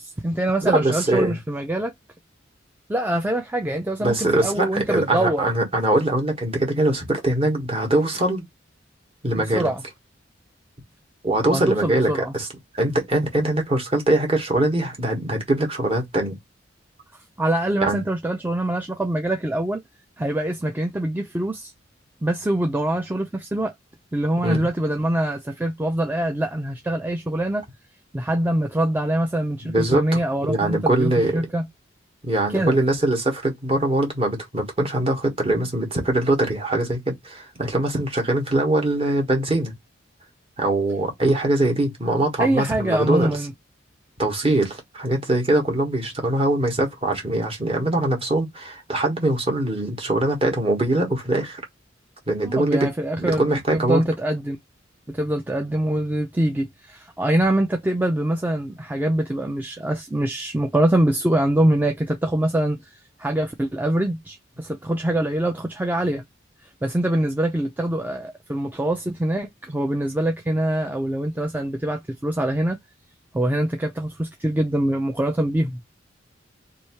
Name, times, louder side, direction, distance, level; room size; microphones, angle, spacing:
voice 1, 0.0-1.9 2.9-5.5 9.3-9.8 11.5-12.3 17.4-19.8 20.2-21.7 22.2-23.7 24.1-27.6 28.1-31.6 32.5-32.8 42.4-43.5 52.4-54.6 55.1-62.8 63.2-66.2 66.8-72.8 73.3-75.8, right 1 dB, 10° right, 0.4 m, -24 dB
voice 2, 0.6-1.4 4.0-8.4 9.2-9.7 11.2-12.5 12.7-16.4 17.8-18.0 24.4-24.6 29.6-30.0 30.5-31.4 32.2-39.7 40.6-43.4 44.2-51.6 52.3-54.0, right 1 dB, 30° right, 1.4 m, -22 dB
3.0 x 2.7 x 4.4 m
head